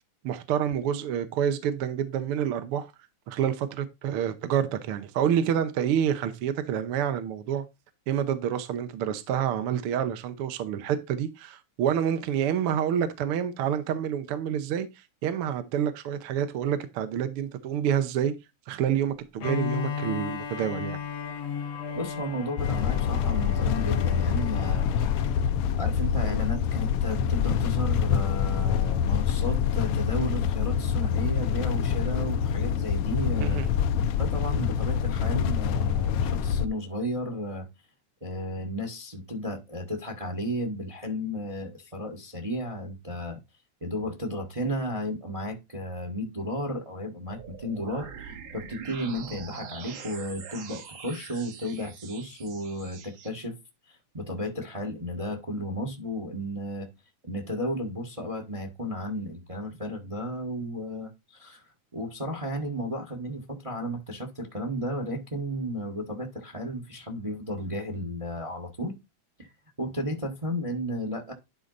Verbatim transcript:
محترم وجزء كويس جدا جدا من الأرباح في خلال فترة آه، تجارتك يعني. فقول لي كده، أنت إيه خلفيتك العلمية عن الموضوع؟ إيه مدى الدراسة اللي أنت درستها؟ عملت إيه علشان توصل للحتة دي؟ وأنا ممكن يا إما هقول لك تمام تعال نكمل ونكمل إزاي، يا إما هعدل لك شوية حاجات وأقول لك التعديلات دي أنت تقوم بيها إزاي في خلال يومك التجاري ويومك المتداول يعني. بص، هو الموضوع بدأ معايا بصراحة من زمان جدا يعني. آه، عارف انت اعلانات كانت بتبدأ تظهر، آه، منصات تداول الخيارات الثنائية، بيع وشراء وحاجات زي دي. آه، فطبعا بطبيعة الحال، آه، شخص سنه صغير، آه، آه، الناس بتبدأ آه، تضحك عليه بالحلم، آه، الثراء السريع. انت يا دوبك تضغط هنا هيبقى معاك آه، مية دولار او هيبقى معاك ميتين دولار. فبتبتدي ان انت يضحك عليك وتبدأ تخش وتودع فلوس وتكتشف بطبيعة الحال ان ده كله نصب، وان ان تداول البورصة ابعد ما يكون عن الكلام الفارغ ده. و... وبصراحة يعني الموضوع أخد مني فترة على ما اكتشفت الكلام ده، ولكن بطبيعة الحال مفيش حد بيفضل جاهل آه، على طول. وابتديت أفهم إن لأ،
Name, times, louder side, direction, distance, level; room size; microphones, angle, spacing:
voice 1, 0.2-2.9 3.3-7.6 8.1-14.9 15.2-18.3 18.7-21.0 33.4-33.7, right 9 dB, 65° right, 1.4 m, -28 dB
Bowed string instrument, 19.4-25.4, left 6 dB, 60° left, 2.3 m, -35 dB
voice 2, 21.9-25.1 25.8-33.6 34.2-37.7 38.2-43.4 43.8-53.6 53.9-56.9 57.2-68.9 69.4-69.5 69.8-71.3, equal, 50° right, 0.4 m, -33 dB
sound 1, 22.6-36.7, left 8 dB, 85° left, 1.3 m, -26 dB
sound 2, 47.3-53.3, right 7 dB, 80° right, 3.0 m, -43 dB
11.5 x 3.9 x 3.9 m
omnidirectional pair, 3.5 m